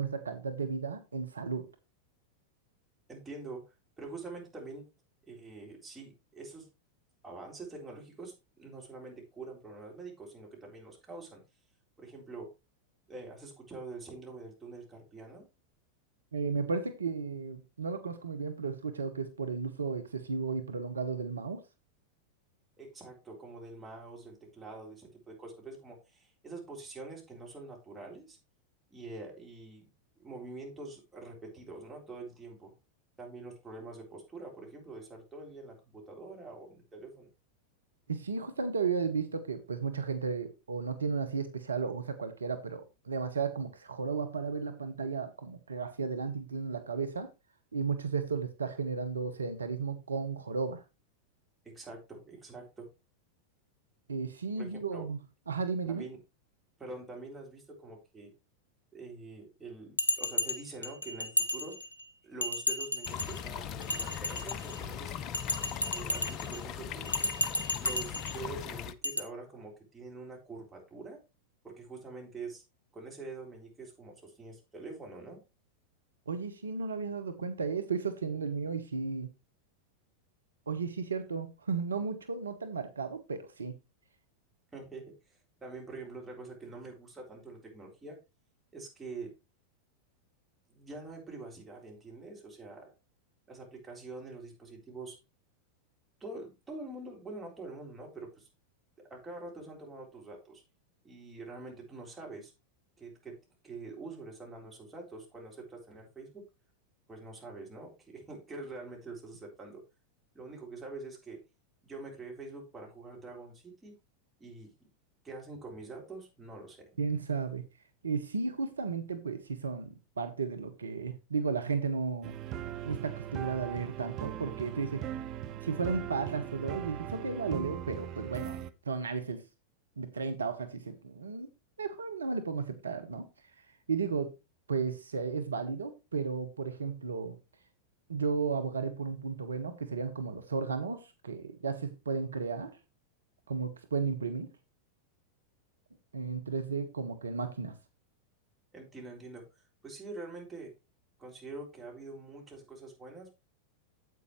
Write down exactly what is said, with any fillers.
nuestra calidad de vida en salud. Entiendo, pero justamente también, eh, sí, esos avances tecnológicos no solamente curan problemas médicos, sino que también los causan. Por ejemplo, eh, ¿has escuchado del síndrome del túnel carpiano? Eh, me parece que no lo conozco muy bien, pero he escuchado que es por el uso excesivo y prolongado del mouse. Exacto, como del mouse, del teclado, de ese tipo de cosas. Entonces, como esas posiciones que no son naturales y, eh, y movimientos repetidos, ¿no? Todo el tiempo. También los problemas de postura, por ejemplo, de estar todo el día en la computadora o en el teléfono. Y sí, justamente había visto que pues mucha gente o no tiene una silla especial o usa cualquiera, pero demasiada como que se joroba para ver la pantalla como que hacia adelante y tiene la cabeza, y muchos de estos le está generando sedentarismo con joroba. Exacto, exacto. Eh, Por sí, ejemplo, digo, ajá, dime, dime. también, perdón, también has visto como que eh, el, o sea, se dice, ¿no? Que en el futuro los dedos meñiques van a tener reemplazación. Entonces, eh, has visto, por ejemplo, que los dedos meñiques ahora como que tienen una curvatura, porque justamente es con ese dedo meñique es como sostienes tu teléfono, ¿no? Oye, sí, no lo había dado cuenta, ¿eh? Estoy sosteniendo el mío y sí. Oye, sí, cierto. No mucho, no tan marcado, pero sí. También, por ejemplo, otra cosa que no me gusta tanto de la tecnología es que ya no hay privacidad, ¿entiendes? O sea, las aplicaciones, los dispositivos, todo, todo el mundo, bueno, no todo el mundo, ¿no? Pero pues a cada rato están tomando tus datos y realmente tú no sabes qué, qué, qué uso le están dando a esos datos. Cuando aceptas tener Facebook, pues no sabes, ¿no? ¿Qué, qué realmente lo estás aceptando? Lo único que sabes es que yo me creé Facebook para jugar Dragon City y qué hacen con mis datos, no lo sé. ¿Quién sabe? Eh, sí, justamente, pues sí son parte de lo que, digo, la gente no, no está acostumbrada a leer tanto, porque tú dices, si fuera un párrafo, ¿no? Dices, ok, ya lo leo, pero pues bueno, son a veces de treinta hojas y dices, "Mm, mejor no le pongo a aceptar, ¿no?" Y digo, pues eh, es válido, pero por ejemplo, yo abogaré por un punto bueno, que serían como los órganos que ya se pueden crear, como que se pueden imprimir en tres D, como que en máquinas. Entiendo, entiendo. Pues sí, realmente considero que ha habido muchas cosas buenas,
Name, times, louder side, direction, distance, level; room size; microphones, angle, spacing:
voice 1, 0.0-1.7 16.3-21.6 38.1-47.3 47.7-50.8 54.1-55.2 55.5-56.1 76.3-79.3 80.7-83.7 117.0-117.6 118.0-122.3 122.8-125.1 125.6-128.6 128.9-129.4 130.0-131.5 131.8-133.3 133.6-134.3 134.7-137.4 138.1-142.8 143.5-144.5 146.1-147.8, right 5 dB, 75° right, 0.8 m, -34 dB
voice 2, 3.1-4.9 5.2-6.7 7.2-11.4 12.0-12.5 13.1-15.5 22.8-28.4 28.9-29.9 30.2-32.7 33.2-37.3 51.6-52.9 54.6-55.1 55.8-56.2 56.8-58.3 58.9-61.8 62.2-65.3 65.9-67.1 67.8-71.2 71.6-72.6 72.9-75.4 84.7-88.2 88.7-89.3 90.7-92.9 93.5-95.2 96.2-98.5 99.1-100.6 101.0-102.5 103.0-103.3 103.6-106.4 107.1-109.8 110.3-111.4 111.8-114.0 114.4-114.7 115.2-116.9 148.7-150.7 151.2-153.3, right 3 dB, 10° right, 3.8 m, -45 dB
Bell, 60.0-62.0 62.4-63.4 63.8-64.8 65.3-66.6 67.1-68.4 69.0-69.2, left 1 dB, 85° left, 0.8 m, -33 dB
sound 1, 63.0-68.9, left 9 dB, 35° left, 0.6 m, -39 dB
sound 2, 122.2-128.7, right 12 dB, 35° right, 0.6 m, -39 dB
9.3 x 8.1 x 3.1 m
figure-of-eight pair, 90°, 0 cm